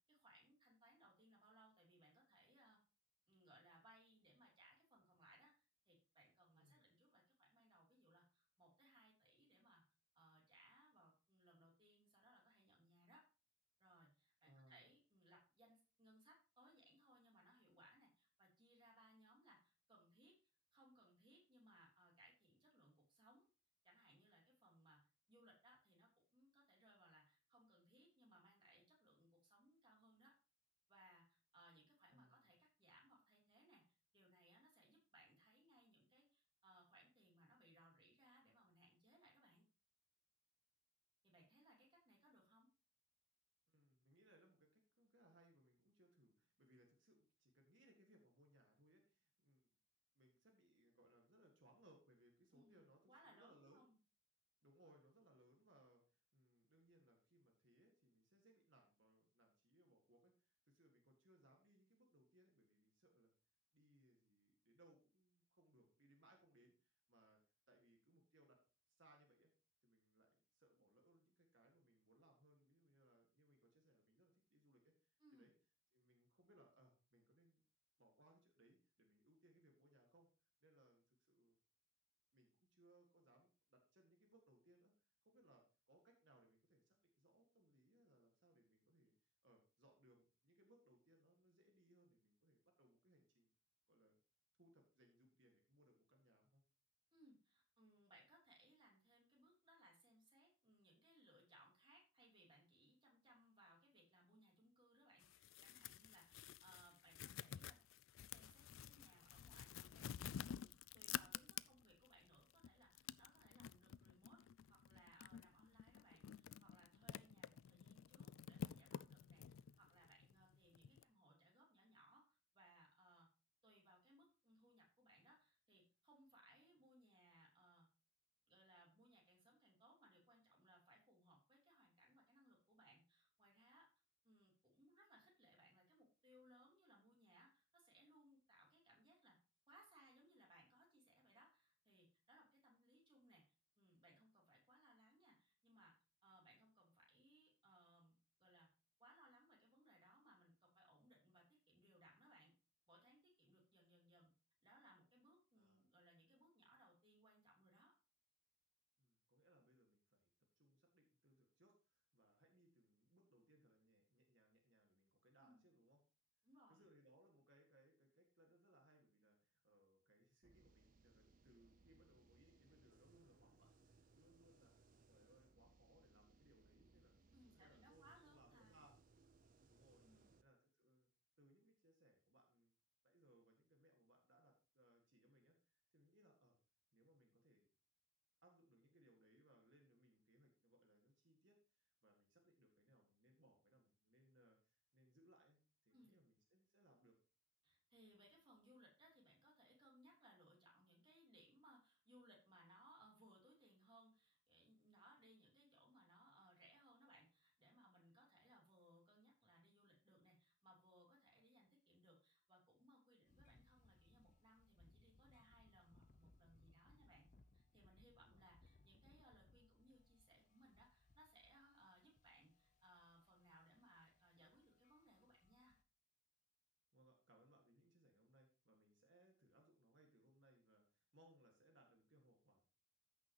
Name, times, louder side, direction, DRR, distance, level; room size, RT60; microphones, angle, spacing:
voice 1, 0.1-2.8 3.3-5.5 5.9-9.8 10.1-13.3 13.8-20.4 20.7-23.4 23.8-30.3 30.9-33.8 34.1-39.6 41.2-42.7 52.5-54.0 75.2-75.5 97.1-107.8 108.2-110.1 110.5-123.3 123.6-127.9 128.5-133.9 134.2-139.4 139.7-143.4 143.8-146.0 146.2-148.1 148.4-148.7 149.0-152.5 152.9-154.3 154.6-157.9 165.4-165.6 166.4-166.8 177.3-178.8 180.0-180.4 195.9-196.2 197.6-217.3 217.5-225.8, right 1 dB, 25° right, -1 dB, 3.3 m, -70 dB
voice 2, 14.4-14.8 32.1-32.4 43.7-49.7 50.2-53.8 54.6-63.3 63.7-67.4 67.7-68.6 68.9-69.5 69.8-74.9 75.3-75.5 75.9-77.6 78.0-80.3 80.6-81.6 82.3-84.9 85.2-93.5 93.9-94.2 94.6-96.6 155.6-155.9 159.0-160.3 160.6-166.0 166.7-174.8 175.1-177.2 177.5-179.0 179.7-181.1 181.4-182.7 183.0-186.6 186.9-187.7 188.4-197.2 216.6-216.7 218.2-218.4 226.9-232.6, right 1 dB, 65° right, 2 dB, 1.9 m, -73 dB
el increible mundo celofan, 105.2-112.1 112.5-121.0, left 9 dB, 85° left, 0.3 m, -52 dB
sound 1, 170.4-180.4, right 3 dB, 45° right, 0.6 m, -72 dB
sound 2, 213.3-225.8, left 2 dB, 40° left, 0.5 m, -73 dB
14.5 x 6.2 x 3.0 m, 0.33 s
head